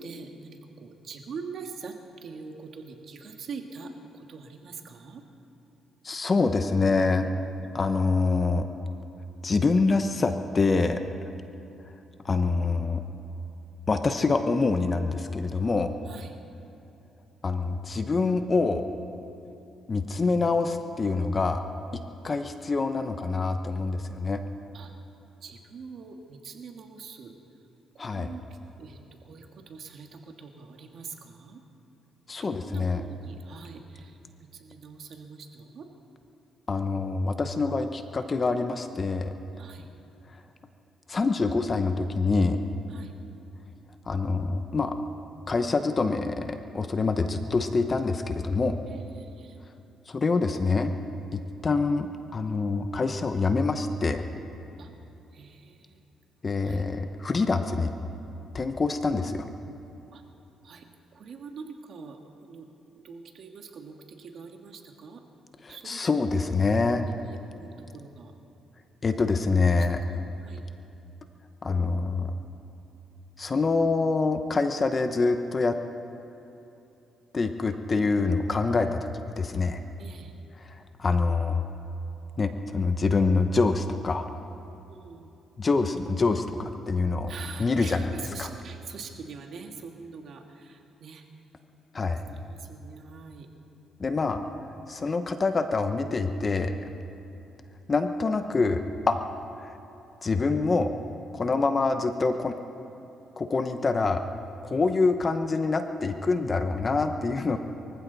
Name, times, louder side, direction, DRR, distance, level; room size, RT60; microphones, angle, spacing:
voice 1, 0.0-5.2 7.6-7.7 15.5-15.7 16.0-16.4 24.7-24.9 25.4-27.3 27.9-28.4 28.8-31.6 32.4-35.9 39.6-39.9 42.9-43.1 48.9-49.6 54.8-54.9 55.3-56.0 56.6-56.9 60.1-60.2 60.6-60.9 61.1-65.2 65.7-66.4 67.2-68.3 69.4-70.6 77.9-78.2 78.7-78.8 80.0-80.3 84.9-85.3 87.2-91.2 92.0-93.5, right 5 dB, 60° right, 4 dB, 1.7 m, -44 dB
voice 2, 6.0-7.3 7.7-8.7 9.4-11.0 12.2-13.0 13.9-15.9 17.4-18.8 19.9-21.6 21.9-24.4 28.0-28.3 32.3-33.0 36.7-39.3 41.1-42.6 44.1-44.9 45.5-48.8 50.1-50.9 51.3-54.2 56.4-57.9 58.5-59.5 65.6-67.1 69.0-70.0 71.6-72.3 73.4-75.8 77.3-79.1 79.4-79.8 80.6-81.6 82.4-84.2 85.6-87.3 87.6-88.0 88.4-88.5 91.9-92.2 94.0-94.4 94.9-96.7 97.9-99.2 99.6-99.7 100.2-100.9 101.3-102.6 103.4-104.2 104.6-107.6, left 3 dB, 35° left, 8 dB, 0.8 m, -25 dB
23.5 x 15.0 x 4.0 m, 2.9 s
cardioid pair, 90°, 0 cm